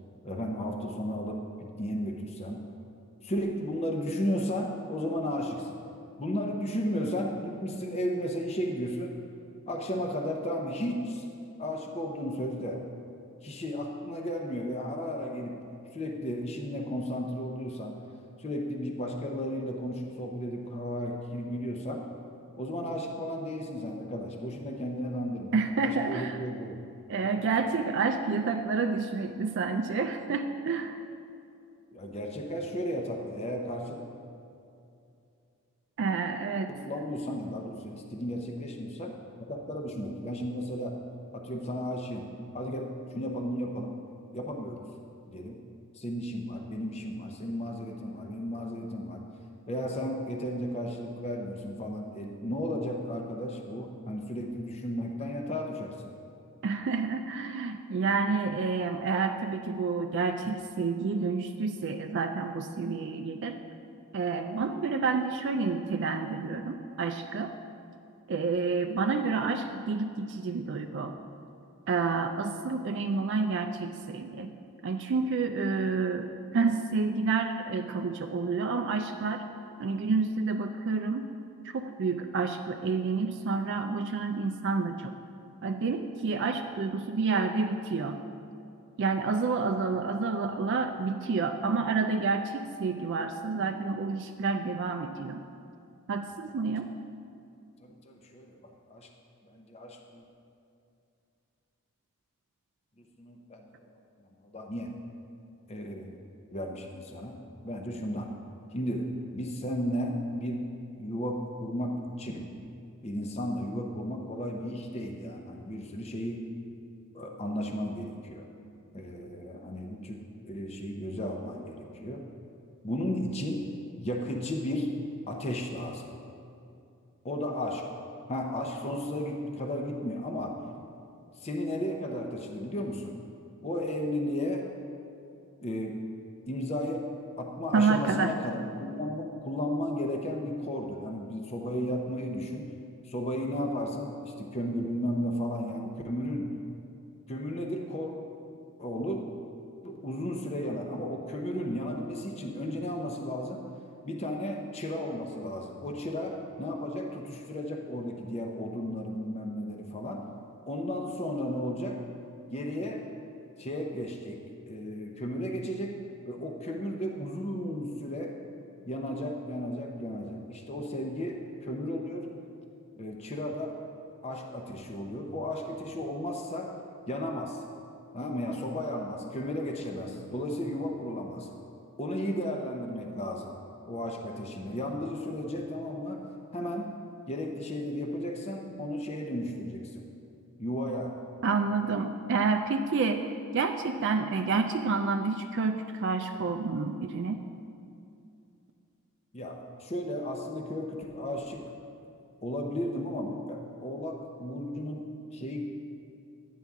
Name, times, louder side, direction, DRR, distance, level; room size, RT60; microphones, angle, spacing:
voice 1, 0.2-2.6 3.2-5.8 6.2-9.2 9.7-11.3 11.6-12.8 13.4-15.6 15.9-18.0 18.4-22.1 22.6-25.6 25.8-26.8 31.9-34.0 36.7-41.0 41.3-44.0 44.3-44.9 45.3-45.6 45.9-49.2 49.7-56.0 96.5-96.7 97.8-99.1 99.4-100.2 103.0-104.0 104.4-104.9 105.7-106.2 106.5-107.4 107.6-108.3 108.7-110.7 111.0-112.5 113.0-116.5 117.1-118.5 118.9-122.3 122.8-123.7 124.0-125.0 125.3-126.1 127.2-127.9 128.3-130.6 131.4-133.2 133.6-134.7 135.6-136.0 136.5-137.1 137.4-142.7 143.0-146.5 147.3-148.3 148.8-149.2 149.8-153.6 154.0-160.3 160.7-162.0 162.5-163.1 163.6-166.0 166.3-168.3 168.9-172.3 173.0-173.8 174.2-176.7 177.1-177.6 178.1-181.5 182.0-183.5 183.9-186.3 186.5-186.9 187.3-190.0 190.6-191.2 199.3-201.7 202.4-205.7, equal, 30° left, 2 dB, 0.6 m, -34 dB
voice 2, 25.5-26.4 27.1-31.0 36.0-36.7 56.6-63.6 64.1-67.5 68.3-71.1 71.9-74.5 74.8-79.5 79.8-81.3 81.7-85.1 85.6-88.2 89.0-95.4 96.1-96.9 137.7-138.3 191.4-197.4, right 4 dB, 55° right, 5 dB, 0.4 m, -29 dB
11.5 x 9.3 x 3.5 m, 2.6 s
head